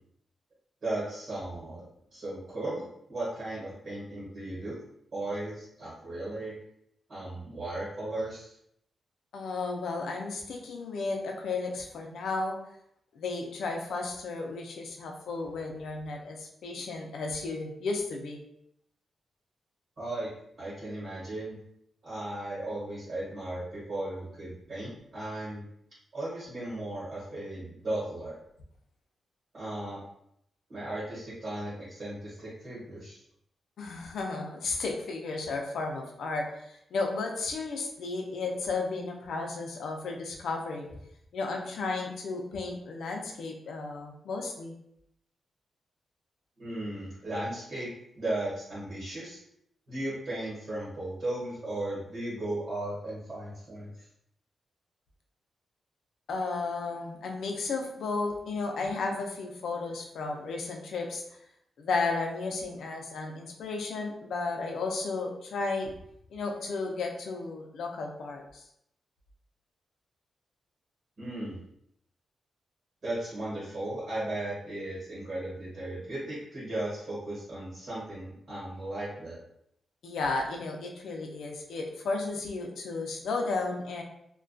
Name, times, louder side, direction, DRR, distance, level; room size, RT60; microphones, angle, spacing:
voice 1, 0.8-1.8 2.1-4.8 5.1-6.5 7.1-8.5 20.0-20.3 20.6-21.6 22.0-25.6 26.1-28.4 29.5-30.0 30.7-33.2 46.6-47.9 48.2-49.4 49.9-53.9 71.2-71.6 73.0-79.4, right 1 dB, 40° right, -9 dB, 1.0 m, -36 dB
voice 2, 9.3-12.6 13.1-18.4 33.8-40.9 41.3-44.7 56.3-61.2 61.8-65.9 66.3-68.6 80.0-84.0, left 3 dB, 75° left, 2 dB, 0.4 m, -33 dB
2.3 x 2.1 x 2.5 m, 0.74 s
wide cardioid pair, 180°, 0 cm